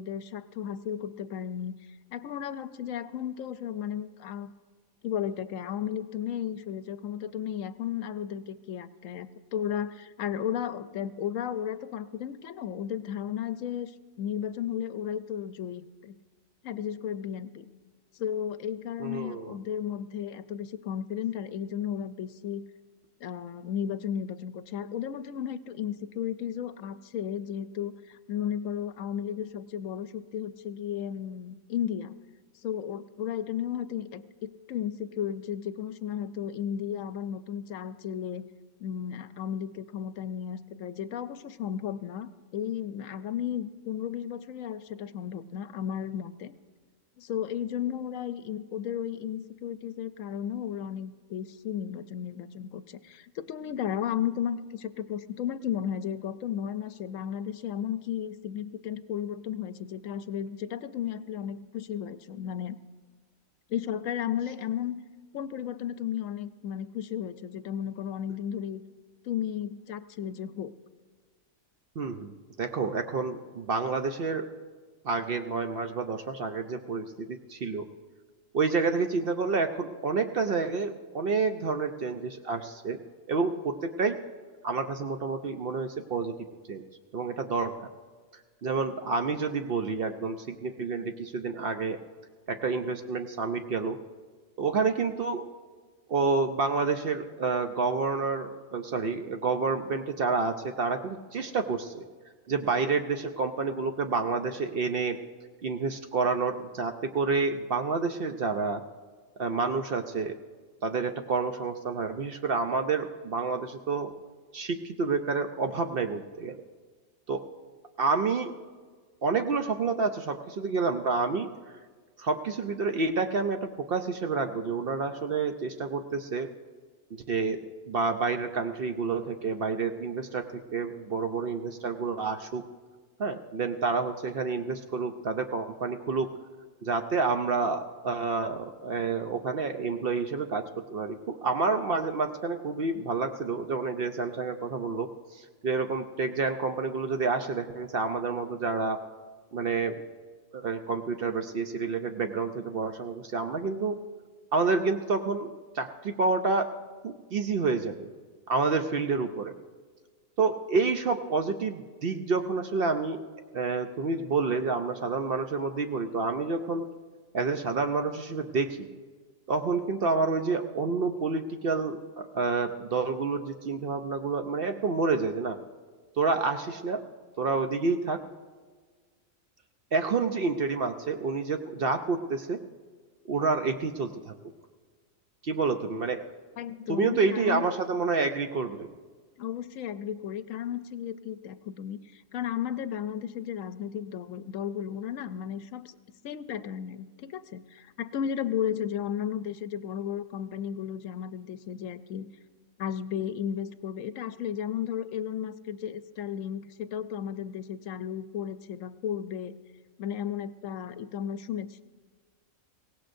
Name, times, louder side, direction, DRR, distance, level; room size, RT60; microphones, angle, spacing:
voice 1, 0.0-1.7 2.1-4.5 5.0-13.9 14.2-16.2 16.6-17.7 18.2-22.6 23.2-32.2 32.6-38.4 38.8-46.5 47.2-62.8 63.7-65.0 65.3-68.8 69.2-70.7 186.6-187.6 189.4-195.9 196.2-202.3 202.8-209.5 210.0-211.8, left 9 dB, 75° left, 13 dB, 1.0 m, -34 dB
voice 2, 19.0-19.6 72.0-74.5 75.0-77.8 78.5-83.0 83.3-84.2 84.6-86.3 86.7-86.8 87.1-87.7 88.6-92.0 92.5-94.0 94.6-95.5 96.1-102.0 102.5-105.2 105.6-108.8 109.4-110.3 110.8-114.1 114.5-116.6 117.3-117.4 118.0-118.5 119.2-121.7 122.2-126.5 127.3-127.6 127.9-132.6 133.2-136.3 136.8-149.0 149.5-150.0 150.5-154.0 154.5-156.7 157.0-158.1 158.5-159.5 160.4-163.2 163.5-166.8 167.3-168.9 169.5-175.6 176.2-177.0 177.4-178.2 179.9-182.6 183.3-184.3 185.4-186.2 186.9-188.9, right 4 dB, 55° right, 6 dB, 0.7 m, -29 dB
23.0 x 17.5 x 2.6 m, 1.5 s
omnidirectional pair, 1.4 m